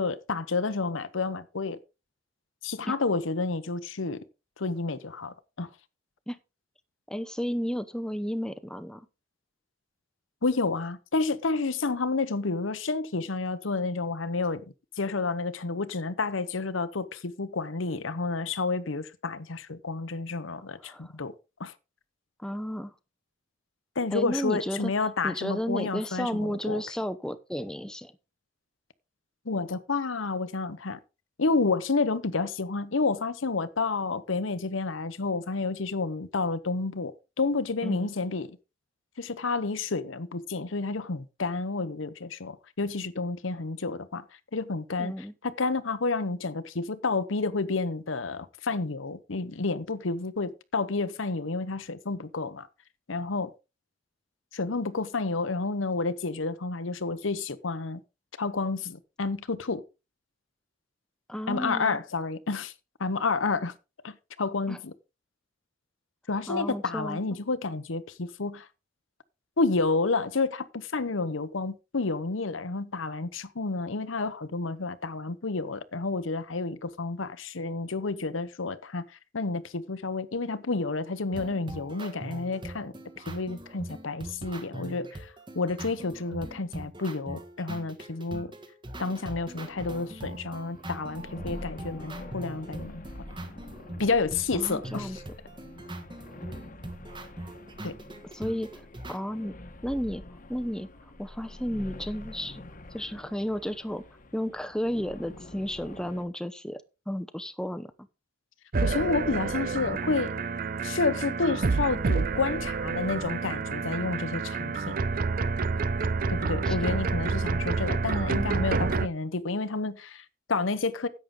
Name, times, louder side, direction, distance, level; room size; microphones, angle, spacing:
voice 1, 0.0-1.8 2.6-4.2 4.6-5.7 10.4-14.6 15.0-21.3 21.6-21.7 24.0-26.8 29.4-31.0 31.4-38.6 39.2-44.2 44.5-45.1 45.4-52.7 53.1-53.5 54.5-58.0 58.4-59.8 61.5-62.7 63.0-63.7 64.0-64.9 66.3-68.7 69.6-82.9 83.3-88.5 89.0-93.0 94.0-95.2 97.8-98.0 108.8-110.5 110.8-115.0 116.3-121.1, left 3 dB, 85° left, 0.9 m, -30 dB
voice 2, 7.1-9.1 20.8-21.1 22.4-22.9 24.1-24.9 25.2-28.2 37.8-38.1 45.0-45.3 61.3-62.0 64.7-64.8 66.5-67.2 94.5-95.2 98.3-98.8 99.1-99.5 99.8-100.2 100.5-100.9 101.2-102.6 102.9-104.0 104.3-107.9 116.6-117.0, equal, 5° left, 0.7 m, -33 dB
sound 1, 81.3-99.2, right 1 dB, 25° right, 1.6 m, -42 dB
sound 2, 89.4-106.3, left 1 dB, 45° left, 1.2 m, -46 dB
The killer is coming for you, 108.7-119.1, right 4 dB, 45° right, 0.6 m, -28 dB
10.5 x 8.7 x 3.8 m
head